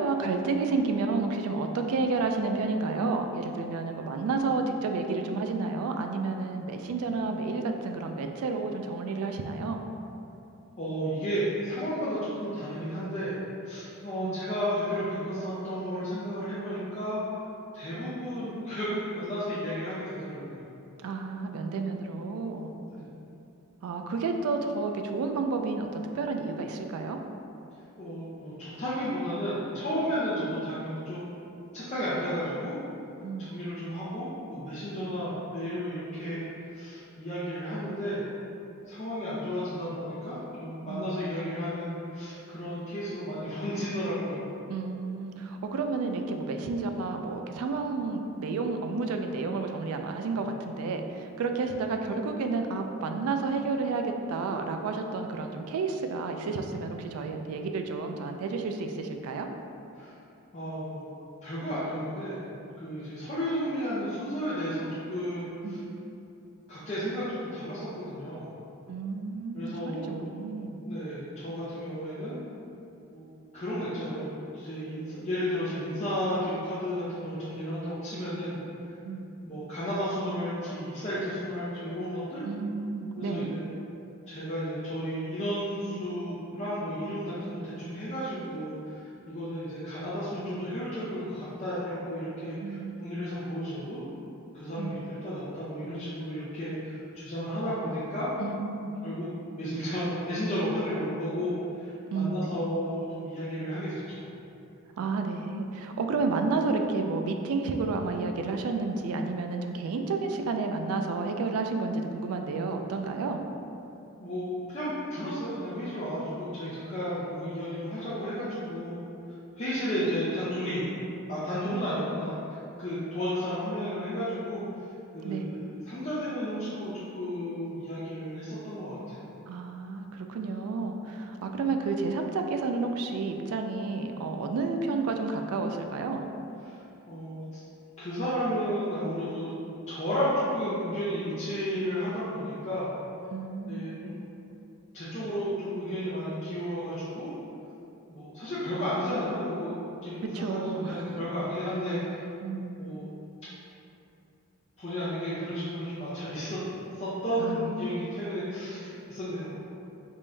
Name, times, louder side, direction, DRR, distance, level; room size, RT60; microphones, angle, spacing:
voice 1, 0.0-9.8 14.2-14.4 21.0-22.7 23.8-27.2 33.2-33.5 40.9-41.1 44.7-59.5 65.6-65.8 68.9-70.8 79.0-79.3 82.4-83.5 92.6-92.9 94.8-95.0 98.4-98.9 102.1-102.7 105.0-113.4 121.7-121.8 125.2-125.5 129.5-136.3 143.3-144.1 150.3-151.2 152.4-152.8 157.4-157.9, right 4 dB, 85° right, 5 dB, 0.3 m, -31 dB
voice 2, 10.8-13.3 13.6-17.2 17.7-20.6 22.9-23.0 28.0-31.4 31.7-32.7 33.5-36.4 36.7-38.2 38.9-44.4 60.0-60.1 60.5-61.1 61.4-62.4 62.8-65.8 66.7-68.5 69.5-70.2 70.8-72.4 73.1-73.2 73.5-78.6 79.4-82.4 83.2-83.6 84.3-94.0 94.5-98.3 99.0-99.3 99.5-104.2 114.2-119.0 119.6-120.8 121.3-124.6 125.1-129.3 136.6-136.8 137.1-137.6 138.0-139.5 139.9-142.9 143.7-144.2 144.9-147.3 148.1-149.7 150.0-152.2 152.8-153.0 154.8-156.6 156.9-159.5, equal, 30° left, -11 dB, 0.5 m, -33 dB
3.6 x 2.5 x 3.2 m, 2.7 s
head